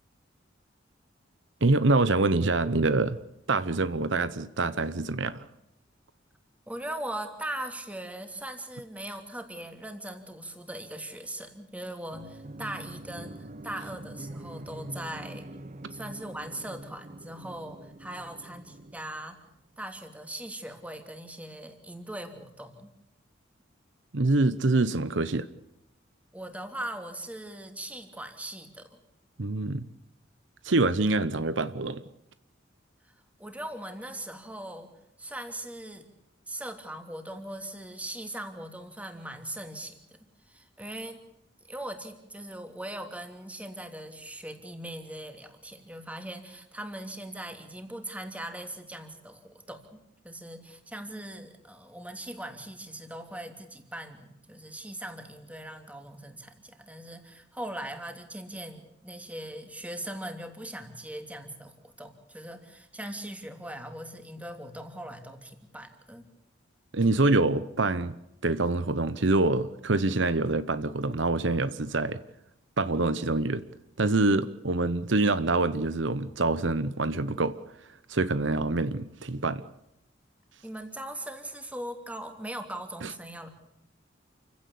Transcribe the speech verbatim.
诶，那我想问你一下，你的大学生活大概是大概是怎么样？我觉得我大学算是没有特别认真读书的一个学生，就是我大一跟大二的时候都在算是玩社团，之后还有参加大学的系学会跟一些营队活动。你是这是什么科系的？我的话，我是气管系的。嗯，气管系应该很常会办活动哦。我觉得我们那时候算是社团活动或是系上活动算蛮盛行的，因为因为我记就是我也有跟现在的学弟妹这些聊天，就发现他们现在已经不参加类似这样子的活动了，就是像是呃我们气管系其实都会自己办。就是系上的营队让高中生参加，但是后来的话就渐渐那些学生们就不想接这样子的活动，就是像系学会啊，或是营队活动，后来都停办了。诶你说有办给高中的活动，其实我科系现在也有在办这活动，然后我现在也是在办活动的其中一员。但是我们最近遇到很大问题，就是我们招生完全不够，所以可能要面临停办。你们招生是说高没有高中生要来？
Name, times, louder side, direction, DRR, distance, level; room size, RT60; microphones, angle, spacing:
voice 1, 1.6-3.2 3.5-5.4 24.1-25.5 29.4-29.9 30.6-32.0 66.9-68.1 68.4-72.2 72.8-73.6 74.0-77.6 78.1-79.6 83.0-83.1, right 2 dB, 70° right, 13 dB, 1.0 m, -25 dB
voice 2, 6.7-15.5 15.9-19.4 19.8-22.9 26.3-28.9 33.4-34.9 35.2-36.1 36.5-40.0 40.5-41.2 41.7-66.2 80.6-83.5, right 1 dB, 5° right, 5 dB, 2.9 m, -40 dB
sound 1, 12.1-19.7, right 1 dB, 40° right, 1.0 m, -44 dB
29.0 x 16.0 x 8.5 m, 0.84 s
head